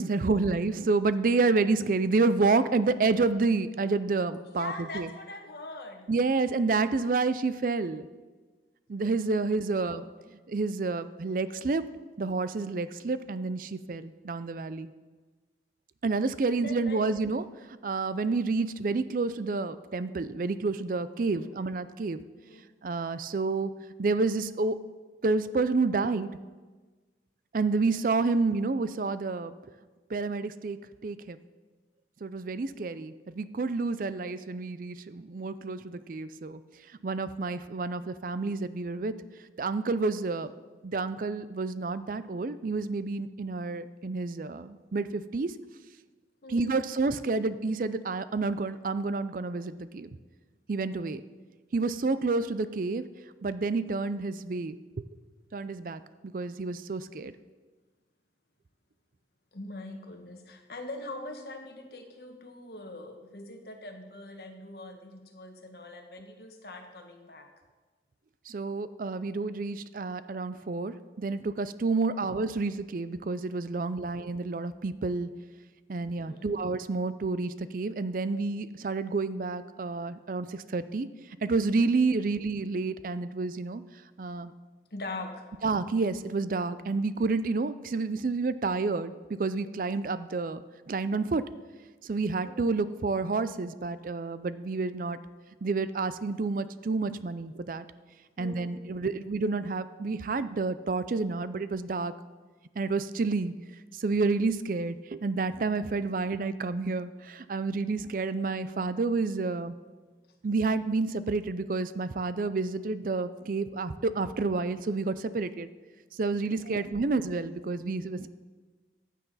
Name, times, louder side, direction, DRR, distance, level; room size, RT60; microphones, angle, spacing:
voice 1, 0.0-5.1 6.1-8.1 8.9-10.1 10.5-11.8 12.2-14.9 16.0-22.2 22.8-23.7 24.0-24.8 25.2-26.3 27.5-29.5 30.1-31.4 32.2-36.6 37.0-39.1 39.6-40.5 40.8-45.5 46.5-50.2 50.7-51.2 51.7-53.0 53.4-54.8 55.5-56.0 56.3-57.3 68.5-75.3 75.9-81.1 81.4-83.8 84.2-84.5 85.6-90.6 90.9-91.4 92.0-95.2 95.6-97.9 98.4-102.1 102.8-103.5 103.9-109.7 110.4-115.7 116.2-118.3, right 3 dB, 50° right, 14 dB, 0.4 m, -29 dB
voice 2, 4.4-6.1 9.8-10.1 16.5-17.1 21.2-21.5 22.3-22.7 28.4-28.5 46.4-46.8 59.5-67.5 71.9-72.2 76.2-76.5 82.0-82.1 84.9-85.5 92.4-92.7 98.4-98.9 116.5-116.8, left 2 dB, 55° left, 4 dB, 1.3 m, -42 dB
15.0 x 9.1 x 4.0 m, 1.3 s
head